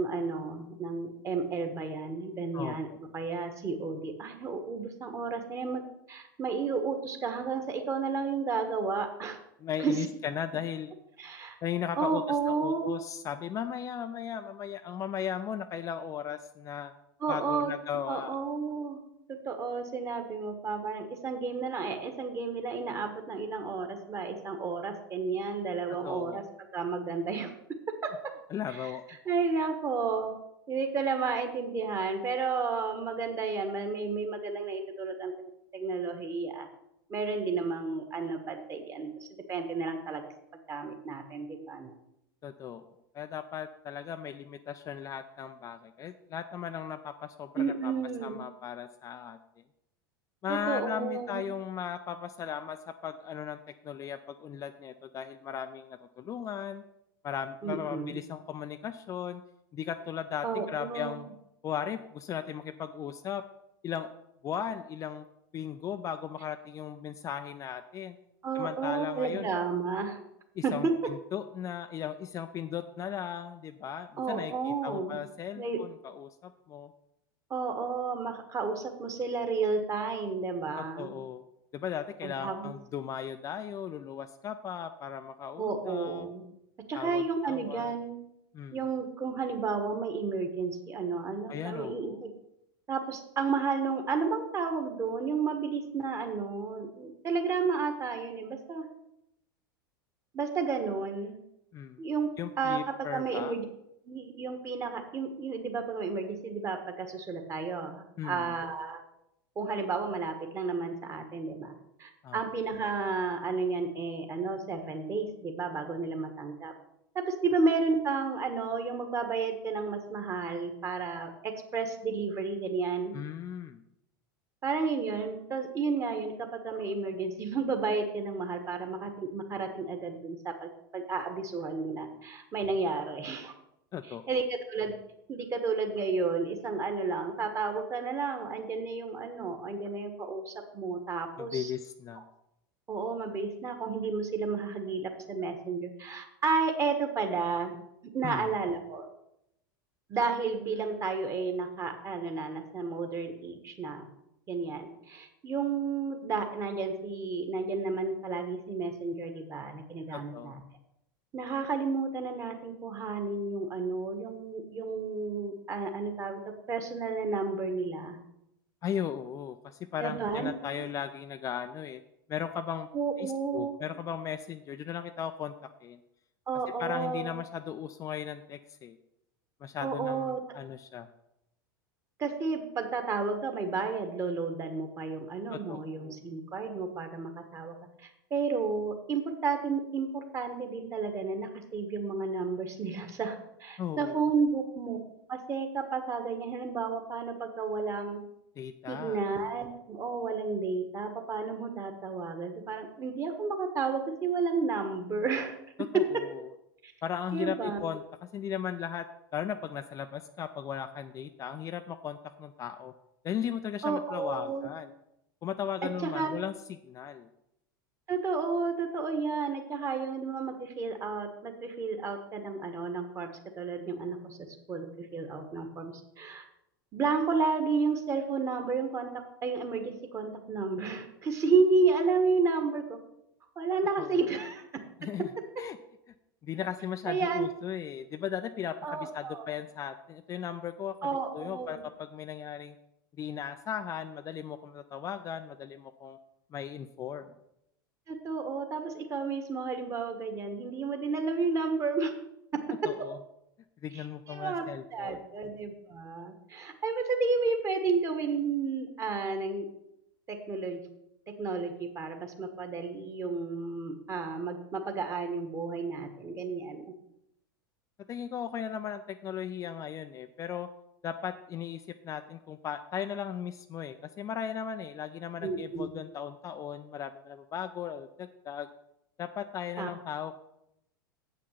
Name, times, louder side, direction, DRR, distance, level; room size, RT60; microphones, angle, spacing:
voice 1, 0.0-2.9 3.1-5.8 6.1-9.4 9.8-9.9 11.2-11.6 12.0-13.0 17.2-17.7 18.1-19.0 19.3-26.4 26.7-27.5 28.7-28.9 29.2-30.3 30.7-35.3 35.7-36.7 37.1-40.2 40.7-41.9 47.5-48.4 50.5-51.5 57.6-58.2 60.4-61.2 68.4-70.2 70.6-70.9 74.2-75.2 75.5-75.8 77.5-81.2 82.2-82.7 85.6-86.5 86.9-88.2 88.7-92.3 92.9-98.9 100.3-101.4 102.0-102.3 102.6-102.8 103.1-103.6 104.0-109.0 109.5-111.7 112.0-116.7 117.3-123.2 124.6-133.5 134.1-135.0 135.3-141.7 142.9-147.7 148.1-149.0 150.1-154.1 154.5-160.6 161.3-166.4 166.7-168.2 170.0-170.5 172.9-173.8 176.5-177.3 179.8-180.4 182.2-195.0 195.3-198.2 198.9-205.6 206.8-206.9 207.3-207.8 213.8-214.7 216.0-216.3 218.1-223.3 223.6-224.4 224.7-226.5 226.9-229.1 229.4-233.0 233.6-234.6 237.1-237.5 238.8-239.4 241.0-241.9 248.1-252.1 253.9-254.6 254.9-259.7 260.3-260.8 261.4-266.8 275.4-275.9 279.8-279.9, right 4 dB, 25° right, 5 dB, 1.5 m, -32 dB
voice 2, 2.5-3.0 9.6-10.9 11.6-16.9 17.3-18.4 26.0-26.4 28.5-29.1 42.4-42.9 43.1-47.9 48.2-49.4 50.4-53.6 53.8-56.8 57.2-59.4 59.7-61.3 61.6-63.4 63.8-64.1 64.4-65.2 65.5-68.2 68.5-69.5 70.5-76.9 80.7-81.4 81.7-86.3 86.9-87.9 88.5-88.8 91.5-92.3 101.7-102.0 102.4-103.6 108.2-108.6 112.2-112.5 123.1-123.8 133.9-134.4 141.4-142.2 148.2-148.5 160.1-160.6 168.8-172.0 172.3-172.9 173.2-175.5 175.8-176.0 176.8-179.0 179.6-181.1 185.5-186.2 193.8-194.2 198.6-199.2 205.9-206.5 207.0-209.1 209.3-212.9 213.2-214.9 215.4-216.5 216.8-217.3 234.0-234.2 235.0-235.3 235.6-235.8 236.4-242.8 243.2-246.2 246.5-247.3 252.8-253.2 253.8-255.2 268.1-270.7 271.0-278.7 279.2-280.4, left 9 dB, 25° left, 9 dB, 0.5 m, -37 dB
8.3 x 5.9 x 6.6 m, 0.80 s
figure-of-eight pair, 85°, 12 cm